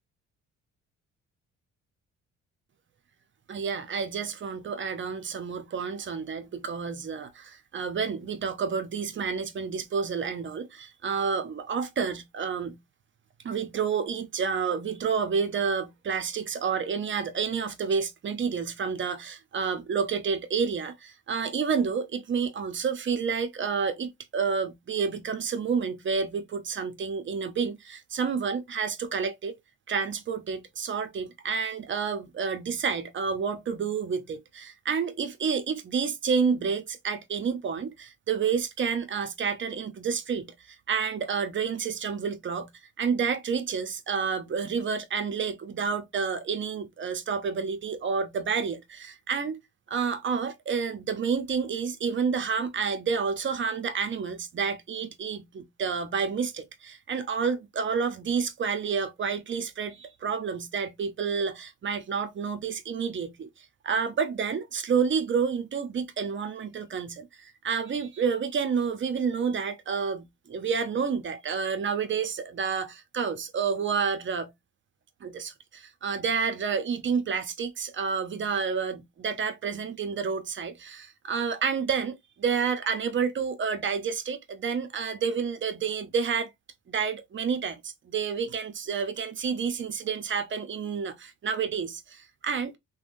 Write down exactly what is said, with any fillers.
Uh, yeah, I just want to add on some more points on that because uh, uh, when we talk about these management disposal and all, uh, after um, we throw each uh, we throw away the plastics or any other any of the waste materials from the uh, located area, uh, even though it may also feel like uh, it uh, be, becomes a moment where we put something in a bin. Someone has to collect it, transport it, sort it, and uh, uh, decide uh, what to do with it. And if if this chain breaks at any point, the waste can uh, scatter into the street, and uh, drain system will clog, and that reaches uh, river and lake without uh, any uh, stoppability or the barrier. And uh, or uh, the main thing is even the harm, uh, they also harm the animals that eat it uh, by mistake. And all all of these quali- uh, quietly spread problems that people might not notice immediately, uh, but then slowly grow into big environmental concern. Uh, we uh, we can know we will know that uh, we are knowing that uh, nowadays the cows uh, who are uh, and the- sorry uh, they are uh, eating plastics uh, with uh, that are present in the roadside, uh, and then they are unable to uh, digest it. Then uh, they will uh, they they had died many times. They we can uh, we can see these incidents happen in uh, nowadays. And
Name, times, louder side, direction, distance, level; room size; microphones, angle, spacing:
voice 1, 3.5-12.8 13.4-29.5 29.9-42.7 43.0-49.6 49.9-74.5 75.2-86.5 86.9-92.7, right 6 dB, 40° right, 0.7 m, -29 dB
3.4 x 2.2 x 2.6 m
cardioid pair, 90°, 30 cm